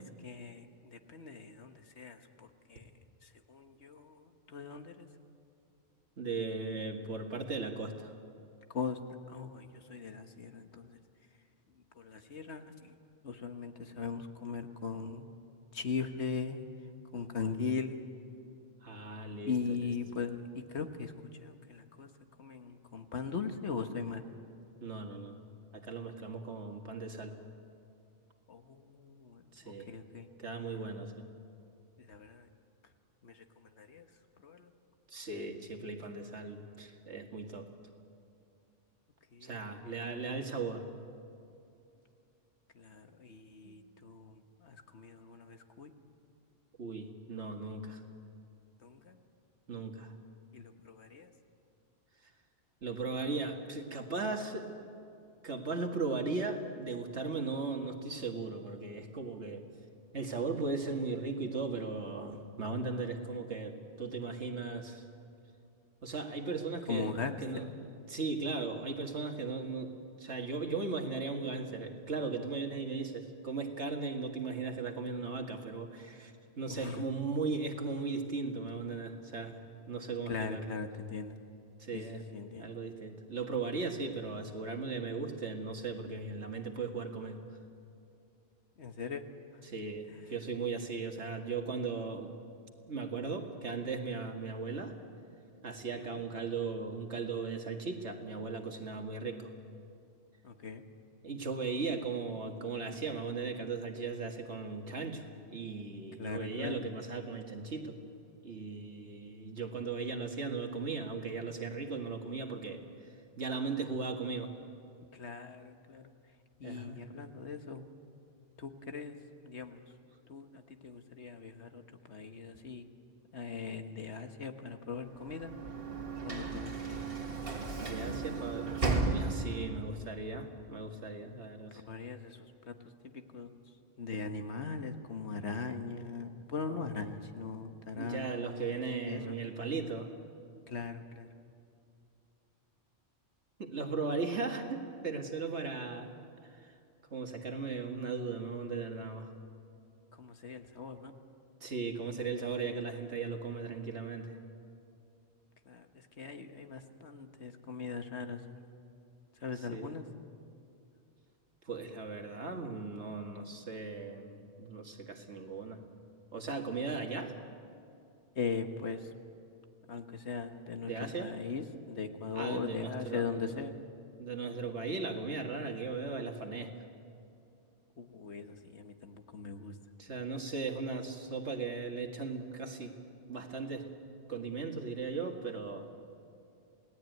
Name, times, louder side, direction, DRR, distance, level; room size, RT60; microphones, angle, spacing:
voice 1, 0.2-2.9 3.2-5.1 8.7-9.0 9.3-11.0 11.9-12.9 13.2-15.3 15.7-16.6 17.1-18.0 19.4-21.1 21.4-22.1 22.4-24.2 28.5-30.3 32.0-32.5 33.2-34.1 34.4-34.7 39.3-39.9 42.7-45.9 48.8-49.2 50.5-51.3 66.9-67.6 76.7-77.1 80.3-81.4 81.9-82.7 88.8-89.2 90.1-90.3 96.1-96.2 100.4-100.8 106.2-106.8 115.1-116.1 116.6-118.0 118.6-119.2 119.4-119.8 120.3-122.8 123.3-125.5 126.2-127.0 131.9-132.7 133.0-133.5 134.0-138.8 139.1-139.4 140.7-141.3 150.1-151.1 155.6-158.7 159.4-160.0 168.3-169.1 169.9-170.9 171.2-173.8 178.0-179.7, left 5 dB, 70° left, 7 dB, 1.6 m, -40 dB
voice 2, 6.2-8.1 18.8-19.8 24.8-25.3 25.7-27.3 29.5-29.9 30.4-31.3 35.1-37.7 39.4-40.9 43.6-43.8 46.8-48.0 49.7-50.1 52.8-54.7 55.4-59.6 60.1-65.0 66.0-67.7 68.1-80.6 81.8-82.2 82.6-87.4 89.6-92.3 92.9-94.9 95.6-99.5 101.2-108.0 108.4-112.8 113.4-114.5 116.6-117.0 127.8-131.8 136.7-136.9 137.9-140.1 143.6-146.1 146.4-146.7 147.1-149.3 151.6-154.4 159.7-160.0 161.6-165.8 166.3-167.3 170.9-171.3 172.3-173.3 174.2-176.7 180.0-182.9 183.3-183.9 184.3-185.9, right 4 dB, 75° right, 4 dB, 2.2 m, -37 dB
Sliding door / Slam, 125.1-129.9, right 3 dB, 50° right, 2.0 m, -35 dB
28.0 x 18.0 x 9.3 m, 2.5 s
omnidirectional pair, 1.2 m